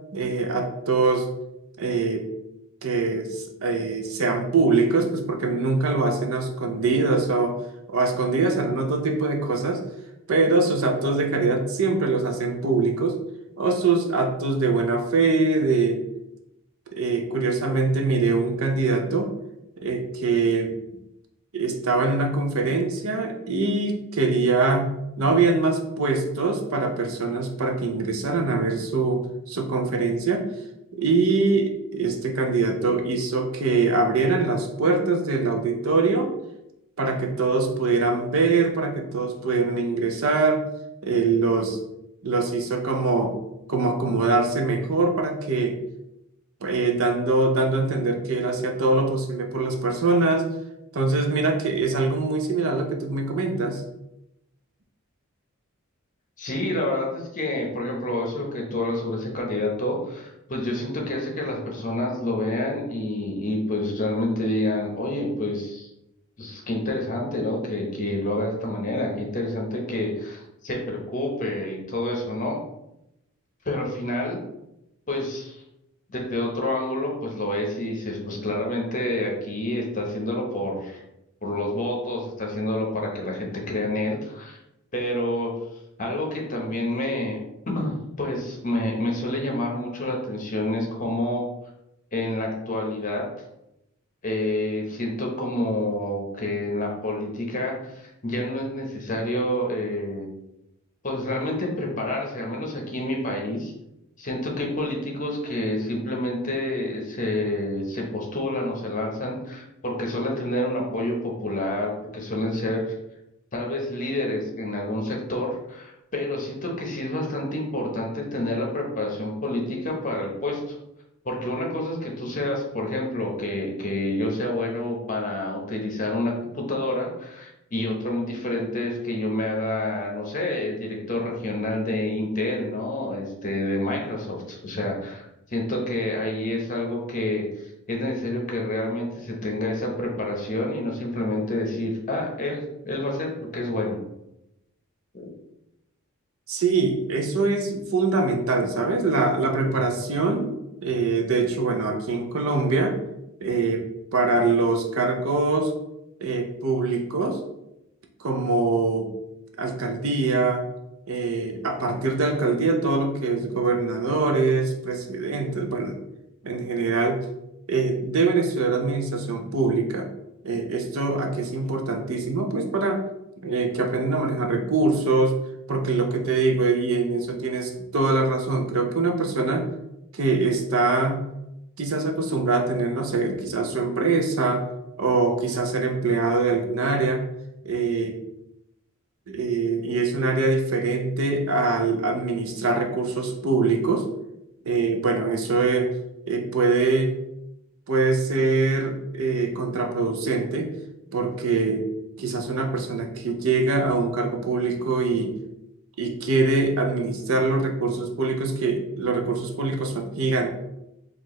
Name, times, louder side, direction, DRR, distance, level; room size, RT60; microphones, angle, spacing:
voice 1, 0.1-1.3 1.8-2.2 2.8-7.5 7.9-9.8 10.3-13.2 13.6-16.0 16.9-19.3 19.8-20.7 21.5-24.9 25.2-30.5 31.0-36.3 37.0-40.6 41.0-41.8 42.2-43.4 43.7-45.8 46.6-50.4 50.9-53.8 146.5-150.6 150.8-153.0 153.4-153.8 154.1-155.7 156.2-157.4 158.2-159.1 159.6-160.6 161.1-166.0 166.4-167.2 167.7-170.1 170.4-173.0 173.4-175.4 175.7-179.7 180.1-181.2 181.8-184.6 185.0-187.2 187.6-188.1 189.3-194.1 194.6-195.9 196.3-197.1 197.9-200.7 201.1-201.8 202.2-205.3 206.0-210.5, right 3 dB, 70° right, 4 dB, 0.6 m, -23 dB
voice 2, 56.4-65.9 66.4-72.6 73.6-74.4 75.1-75.6 76.1-81.0 81.4-84.6 84.9-85.6 86.0-87.4 87.7-91.4 92.1-93.2 94.2-100.3 101.0-103.7 104.2-112.9 113.5-120.8 121.2-137.4 137.9-144.0 145.1-145.3, left 1 dB, 35° left, 0 dB, 0.8 m, -28 dB
4.5 x 2.5 x 3.0 m, 0.85 s
head